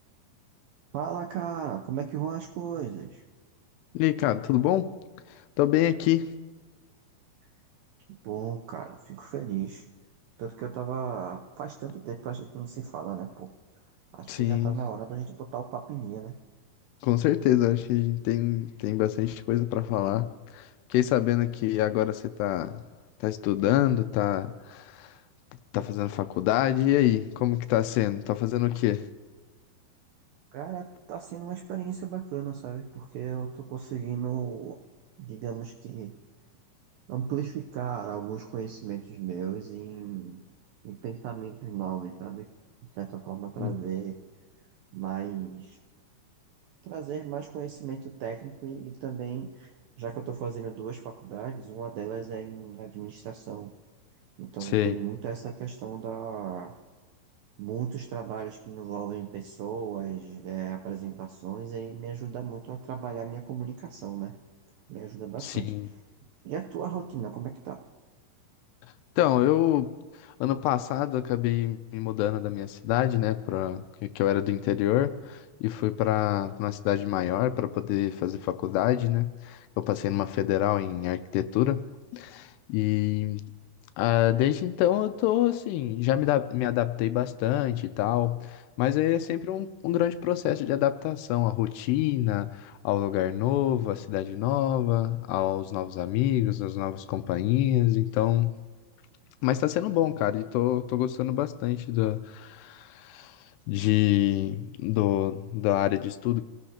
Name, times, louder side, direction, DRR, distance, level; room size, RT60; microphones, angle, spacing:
voice 1, 0.9-3.2 8.1-9.8 10.4-13.5 14.1-16.4 30.5-34.8 35.2-36.2 37.1-40.4 40.8-42.5 43.0-44.2 44.9-45.8 46.8-49.7 50.0-53.7 54.4-56.7 57.6-64.4 64.9-65.7 66.4-67.8, right 9 dB, 80° right, 3 dB, 2.1 m, -36 dB
voice 2, 3.9-5.0 5.3-6.3 14.3-14.8 17.0-20.3 20.5-22.8 23.2-25.1 25.7-29.0 43.6-43.7 54.6-55.0 65.4-65.9 69.2-69.9 70.2-81.8 82.1-83.4 84.0-98.5 99.4-103.4 103.7-106.4, left 13 dB, 80° left, 11 dB, 2.6 m, -26 dB
28.0 x 18.0 x 2.9 m, 1.4 s
omnidirectional pair, 5.0 m